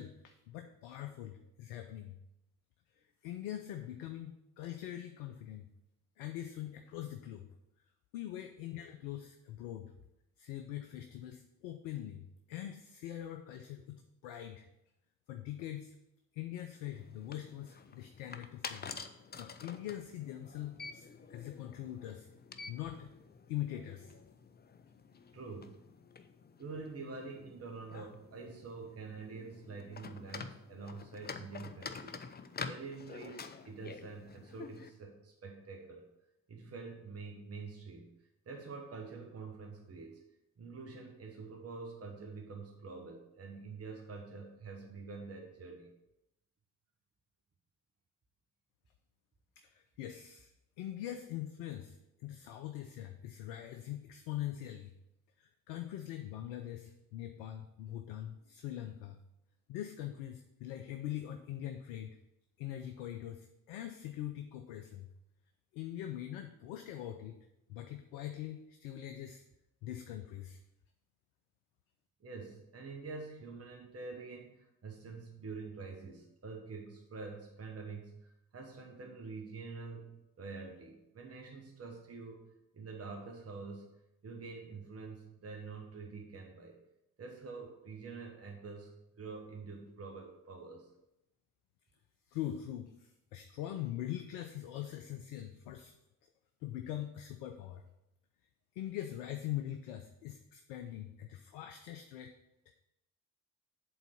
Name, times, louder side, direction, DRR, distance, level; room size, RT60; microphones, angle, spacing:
voice 1, 0.0-2.2 3.2-5.6 6.2-7.5 8.1-9.9 10.4-14.7 15.3-16.0 16.3-18.9 19.4-22.3 22.7-23.1 23.5-24.1 49.7-50.5 50.8-54.9 55.4-59.2 59.7-62.2 62.6-65.1 65.7-67.4 67.7-69.4 69.8-70.6 92.3-95.9 96.6-97.8 98.8-102.3, left 12 dB, 75° left, 7 dB, 0.6 m, -42 dB
sound 1, 16.9-34.9, left 5 dB, 25° left, 0.6 m, -49 dB
voice 2, 25.3-25.8 26.6-32.2 32.6-36.0 36.5-38.1 38.4-40.2 40.6-45.9 72.2-82.5 82.7-83.9 84.2-86.8 87.2-90.9, right 4 dB, 35° right, 1 dB, 1.4 m, -46 dB
7.9 x 3.9 x 5.8 m, 0.87 s
hypercardioid pair, 40°, 44 cm